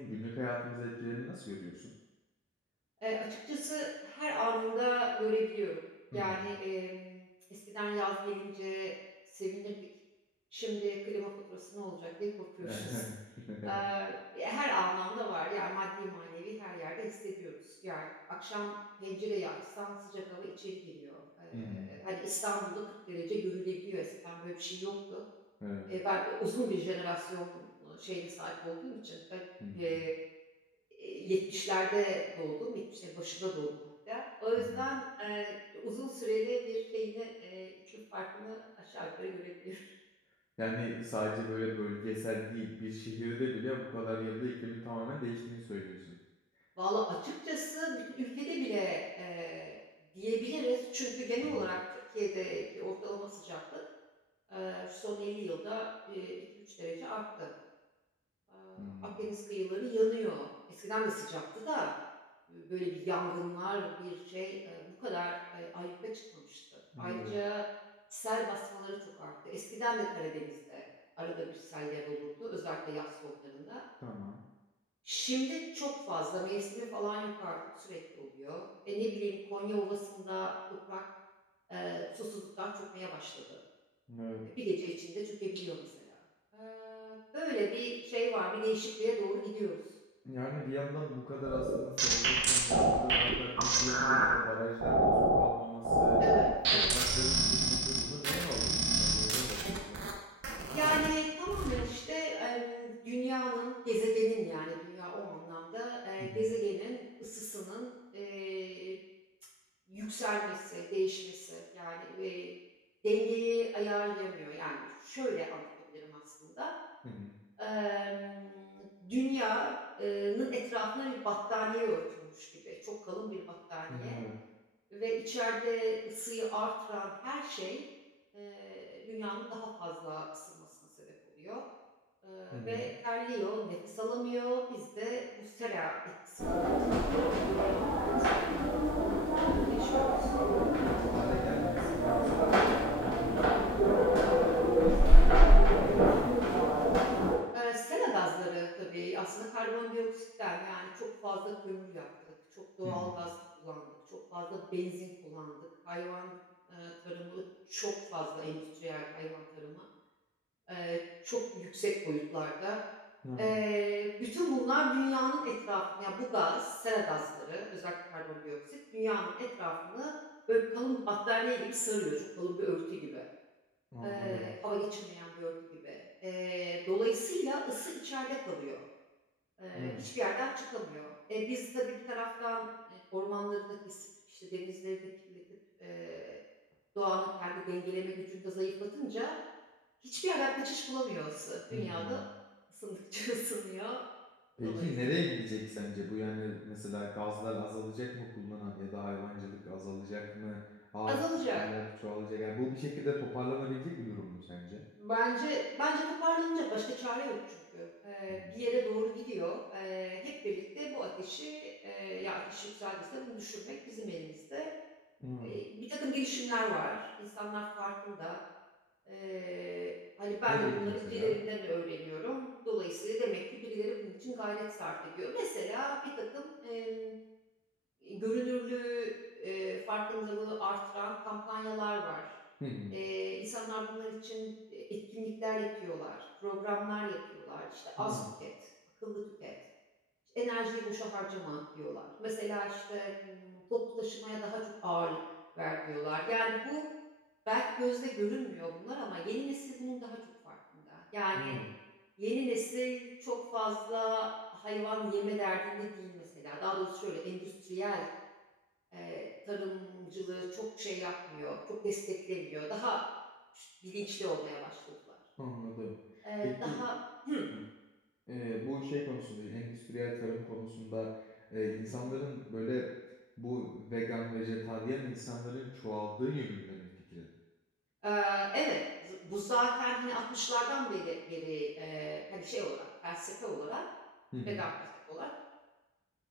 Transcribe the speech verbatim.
Günlük hayatımıza etkilerini nasıl görüyorsun? Eee, açıkçası her anında görebiliyorum. Hı hı. Yani, emm, eskiden yaz gelince sevinirdik. Şimdi klima faturası ne olacak diye korkuyoruz. Eee, her anlamda var. Yani maddi manevi her yerde hissediyoruz. Yani akşam pencereyi açsan sıcak hava içeri giriyor. Hı hı. Eee, hani İstanbul'da kırk derece görülebiliyor. Eskiden böyle bir şey yoktu. Evet. Eee, ben uzun bir jenerasyon, şeyine sahip olduğum için ben, Hı hı. eee, eee, yetmişlerde doğdum, yetmişlerin başında doğdum hatta. O Hı hı. yüzden, eee, uzun süreli bir şeyini, eee, kültür farkını aşağı yukarı görebiliyorum. Yani, sadece böyle bölgesel değil, bir şehirde bile bu kadar yılda iklimin tamamen değiştiğini söylüyorsun. Valla açıkçası bütün ülkede bile, eee, diyebiliriz. Çünkü Hı genel hı. olarak Türkiye'deki ortalama sıcaklık, eee, şu son elli yılda, eee, iki üç derece arttı. Aaa, Hımm. Akdeniz kıyıları yanıyor. Eskiden de sıcaktı da, ııı, böyle bir yangınlar, bir şey, eee, bu kadar, eee, ayyuka çıkmamıştı. Evet. Ayrıca sel basmaları çok arttı. Eskiden de Karadeniz'de arada bir seller olurdu, özellikle yaz soğuklarında. Tamam. Şimdi çok fazla, mevsimi falan yok artık, sürekli oluyor. E, ne bileyim, Konya Ovası'nda toprak, eee, susuzluktan çökmeye başladı. Evet. E, bir gece içinde çökebiliyor mesela. Eee, böyle bir şey var, bir değişikliğe doğru gidiyoruz. Yani, bir yandan bu kadar aslında senelik sonrasında artan ihtiyaçların, işte, barajlarda su kalmaması, Evet, evet. toprakların çökmesi, bunu neye bağlıyorsun? Yani, neye bakıyorsun? Yani, tamamen, işte, emm, dünyanın, gezegenin, yani, dünya o anlamda, Hı eee, hı. gezegenin ısısının, eee, yükselmesi, değişmesi, yani, eee, dengeyi ayarlayamıyor. Yani, şöyle anlatabilirim aslında. Hı hı. Emm, dünya etrafına bir battaniye örtülmüş gibi, çok kalın bir battaniye Evet. ve içeride ısıyı artıran her şey, eee, dünyanın daha fazla ısınmasına sebep oluyor, Hı eee, hı. ve terliyor, nefes alamıyor. Biz de bu sera etkisi altında yoruluyoruz, yaşıyoruz. Kötü hâle gelmemesi lazım ama bunun sebeplerinin bazılarını söyleyebilir misin? Eee, sera gazları tabii, aslında karbondioksitten, yani, çok fazla kömür yaktık, çok Hı doğal hı. gaz kullandık, çok fazla benzin kullandık, hayvan, eee, tarımı çok fazla endüstriyel hayvan tarımı, eee, çok yüksek boyutlarda. Evet. Eee, bütün bunlar dünyanın etrafını, ya, bu gaz, sera gazları, özellikle karbondioksit, dünyanın etrafını böyle kalın bir battaniye gibi sarıyor, çok kalın bir örtü gibi. Eee, Anladım. hava geçirmeyen bir örtü gibi. Eee, dolayısıyla ısı içeride kalıyor. Eee, Evet. hiçbir yerden çıkamıyor. E, biz tabii bir taraftan, eee, ormanları da kesip, işte, denizleri de kirletip, eee, doğanın kendi dengeleme gücünü de zayıflatınca hiçbir yerden kaçış bulamıyor ısı. Hı hı. Dünya ısındıkça ısınıyor. Peki, nereye Dolayısıyla gidecek sence bu? Yani, mesela gazlar azalacak mı kullanan ya da hayvancılık azalacak mı? azalacak. Ağaçlar çoğalacak. Yani, bu bir şekilde toparlanabilecek bir durum mu sence? Bence bence toparlanacak. Başka çare yok çünkü. Hı Eee, hı. bir yere doğru gidiyor. Eee, hep birlikte bu ateşi, eee, ya, ateş yükseldiyse bunu düşürmek bizim elimizde. Evet. Eee, birtakım girişimler var. İnsanlar farkında. Eee, hani, ben Ne de gibi bunları mesela? birilerinden öğreniyorum. Dolayısıyla demek ki birileri bunun için gayret sarf ediyor. Mesela birtakım, emm, görünürlüğü, eee, farkındalığı artıran kampanyalar var. Hı hı. Eee, insanlar bunlar için, eee, etkinlikler yapıyorlar, programlar yapıyorlar. İşte, az Evet. tüket, akıllı tüket, işte, enerjiyi boşa harcama diyorlar. Mesela, işte, ımm, toplu taşımaya daha çok ağırlık ver diyorlar. Yani, bu belki gözle görünmüyor bunlar ama yeni nesil bunun daha çok farkında. Yani, Evet. yeni nesil çok fazla hayvan yeme derdinde değil mesela. Daha doğrusu şöyle, endüstriyel Eee, tarımcılığı çok şey yapmıyor, çok desteklemiyor. Daha ş bilinçli olmaya başladılar. Anladım. Eee, Peki daha Hıh. Hıh. Eee, bu şey konusunda, endüstriyel tarım konusunda, eee, insanların, böyle, bu vegan, vejetaryen insanların çoğaldığı yönünde mi fikrin? Eee, evet, z bu zaten, hani, altmışlardan beri beri, eee, hani, şey olarak, felsefe olarak, Hı hı. vegan felsefe olarak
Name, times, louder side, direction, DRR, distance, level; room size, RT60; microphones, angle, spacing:
voice 1, 0.0-1.9 6.1-6.5 12.6-13.7 21.5-21.9 25.6-25.9 29.6-30.0 34.7-34.8 40.6-46.2 51.5-51.7 58.8-59.2 66.9-67.3 74.0-74.4 84.1-84.4 90.2-96.2 96.7-100.0 106.2-106.5 117.0-117.3 123.9-124.3 132.5-132.9 140.6-147.3 152.8-153.2 163.2-163.5 173.9-174.5 179.7-180.0 191.7-192.3 194.6-201.2 201.6-204.8 208.3-208.5 215.2-215.5 220.5-221.3 232.6-233.0 238.0-238.3 251.3-251.7 265.4-266.8 267.5-267.6 268.3-272.9 273.4-277.3 284.3-284.6, left 1 dB, 20° left, -5 dB, 0.4 m, -40 dB
voice 2, 3.0-5.8 6.1-7.3 7.7-8.9 9.3-9.7 10.5-12.3 12.6-13.0 13.6-18.1 18.4-25.2 25.9-29.4 29.7-30.1 31.0-33.7 34.1-37.7 38.1-39.9 46.8-49.8 50.1-51.8 52.1-53.8 54.5-56.3 56.8-57.5 58.5-60.5 60.8-61.9 62.5-67.6 68.1-70.8 71.2-73.8 75.0-80.5 80.9-81.0 81.7-83.6 84.6-86.1 86.5-89.8 96.2-96.9 100.7-108.9 109.9-112.6 113.0-116.7 117.6-122.7 123.0-124.2 124.9-127.8 128.3-130.3 130.5-130.6 131.4-131.6 132.2-136.0 136.4-138.6 139.7-140.3 147.5-152.1 152.8-153.9 154.3-155.6 155.8-156.3 156.7-159.8 160.7-162.8 163.4-170.1 170.5-173.2 174.0-175.5 175.8-178.8 179.6-183.9 184.3-185.0 185.3-185.4 185.8-186.4 186.9-189.3 190.1-192.2 192.8-194.0 194.6-194.9 201.1-201.7 205.0-214.7 215.4-218.4 219.1-227.1 228.0-229.1 229.4-232.3 232.9-234.8 235.1-238.7 239.0-239.5 240.3-245.2 245.6-246.8 247.5-250.2 250.4-251.5 252.2-258.0 258.9-261.6 261.8-262.0 262.3-263.0 263.5-264.8 265.1-265.2 266.2-266.9 267.2-267.5 271.7-272.0 278.0-283.8 284.4-284.7 285.1-285.3, right 1 dB, 30° right, -10 dB, 0.7 m, -37 dB
sound 1, 91.5-94.3 94.8-95.5 95.8-100.1 100.4-101.1 101.5-101.8, right 2 dB, 60° right, 0.4 m, -28 dB
sound 2, 136.4-147.4, equal, 80° right, 0.9 m, -26 dB
4.3 x 3.3 x 2.2 m, 1.1 s
head